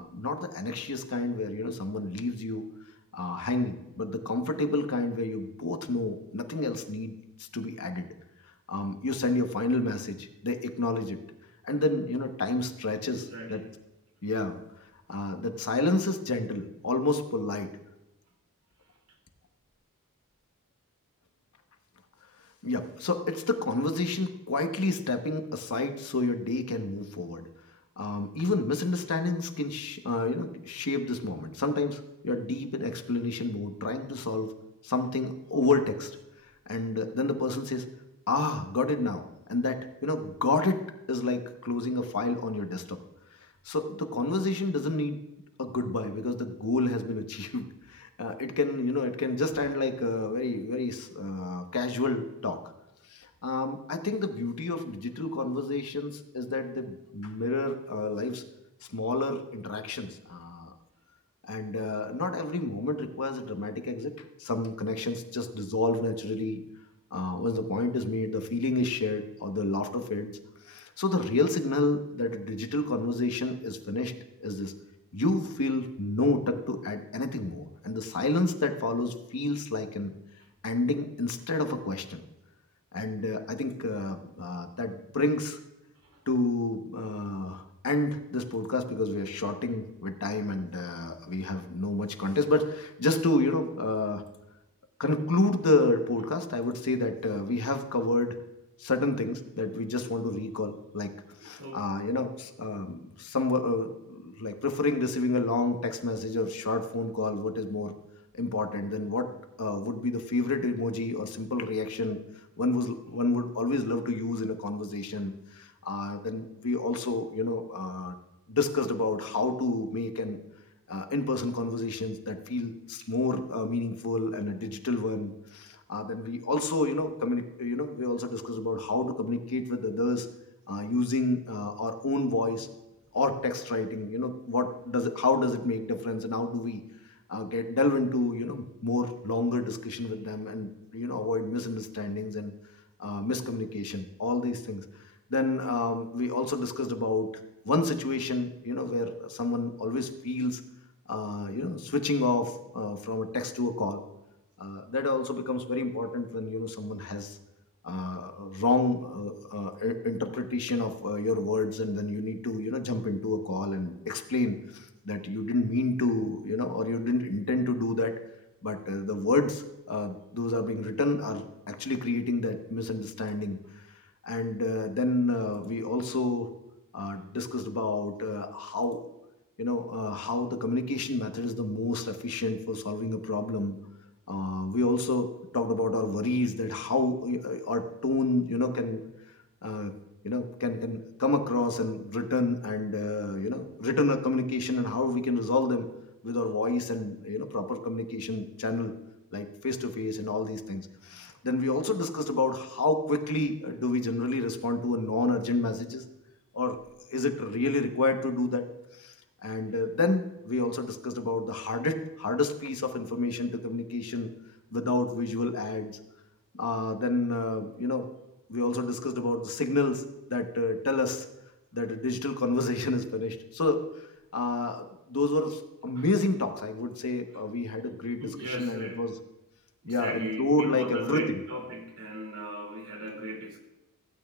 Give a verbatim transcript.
Not the anxious kind where you know someone leaves you uh, hanging, but the comfortable kind where you both know nothing else needs to be added. Um, you send your final message, they acknowledge it, and then you know time stretches. Right. That yeah, uh, that silence is gentle, almost polite. Yeah, so it's the conversation quietly stepping aside so your day can move forward. Um, even misunderstandings can sh- uh, you know shape this moment. Sometimes you're deep in explanation mode, trying to solve something over text, and uh, then the person says, "Ah, got it now," and that you know, "got it" is like closing a file on your desktop. So the conversation doesn't need a goodbye because the goal has been achieved. Uh, it can you know it can just end like a very very uh, casual talk. um, I think the beauty of digital conversations is that they mirror uh, life's smaller interactions. Uh, and uh, not every moment requires a dramatic exit. Some connections just dissolve naturally uh, once the point is made, the feeling is shared, or the laughter fades. So, the real signal that a digital conversation is finished is this: you feel no tug to add anything more, and the silence that follows feels like an ending instead of a question. And uh, I think uh, uh, that brings to uh, end this podcast because we are shorting with time and uh, we have no much context. But just to you know uh, conclude the podcast, I would say that uh, we have covered certain things that we just want to recall, like uh, you know, s- um, some uh, like preferring receiving a long text message or short phone call. What is more important? Then what uh, would be the favorite emoji or simple reaction one was one would always love to use in a conversation? Uh, then we also you know uh, discussed about how to make an uh, in-person conversations that feels more uh, meaningful and a digital one. Uh, then we also you know communi- you know we also discussed about how to communicate with others uh, using uh, our own voice or text writing. You know what does it how does it make difference, and how do we uh, get delve into you know more longer discussion with them, and you know avoid misunderstandings and uh, miscommunication, all these things. Then um, we also discussed about one situation you know where someone always feels uh, you know switching off uh, from a text to a call. Uh, that also becomes very important when you know someone has uh, wrong uh, uh, i- interpretation of uh, your words, and then you need to you know jump into a call and explain that you didn't mean to you know or you didn't intend to do that, but uh, the words uh, those are being written are actually creating that misunderstanding. And uh, then uh, we also uh, discussed about uh, how you know uh, how the communication method is the most efficient for solving a problem. Uh, we also talked about our worries, that how uh, our tone you know can uh, you know can, can come across and written, and uh, you know written a communication, and how we can resolve them with our voice and you know proper communication channel like face to face and all these things. Then we also discussed about how quickly uh, do we generally respond to a non-urgent messages, or is it really required to do that? And uh, then we also discussed about the hardest hardest piece of information to communication without visual ads. Uh, then uh, you know we also discussed about the signals that uh, tell us that a digital conversation is finished. So uh, those were amazing talks, I would say. Uh, we had a great discussion, Yes, and it right. was yeah, it Exactly. flowed It like was a great everything. topic, and uh, we had a great discussion.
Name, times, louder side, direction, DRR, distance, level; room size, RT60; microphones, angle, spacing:
voice 1, 0.0-2.7 3.1-7.1 7.4-8.1 8.7-11.2 11.6-13.2 13.5-13.6 14.2-14.6 15.1-17.7 22.6-27.5 28.0-34.5 34.8-36.1 36.7-37.9 38.3-40.8 41.1-43.0 43.6-45.2 45.6-52.6 53.1-58.4 58.9-60.7 61.4-64.1 64.4-66.6 67.1-70.3 70.7-74.1 74.4-74.7 75.1-80.1 80.6-82.2 82.9-85.6 86.3-94.2 95.0-98.4 98.8-101.1 101.4-107.9 108.3-109.3 109.6-112.2 112.6-118.1 118.5-120.4 120.9-130.3 130.7-132.7 133.1-136.8 137.3-142.5 143.0-144.8 145.3-147.3 147.6-150.6 151.1-154.0 154.6-157.4 157.8-168.1 168.6-173.6 174.2-176.5 176.9-179.0 179.6-183.7 184.3-189.0 189.6-189.9 190.2-195.9 196.2-198.9 199.3-206.0 206.5-206.8 207.1-208.6 209.0-209.1 209.4-214.3 214.7-216.0 216.5-218.1 218.5-220.0 220.3-221.3 221.7-229.1 229.9-231.2, left 2 dB, 80° left, 6 dB, 1.0 m, -29 dB
voice 2, 13.0-13.7 34.0-34.1 63.0-63.1 86.0-86.3 101.6-101.8 201.1-201.4 225.9-226.1 228.2-229.1 229.8-233.6, equal, 80° right, 1 dB, 2.6 m, -37 dB
16.0 x 8.8 x 2.3 m, 0.95 s
head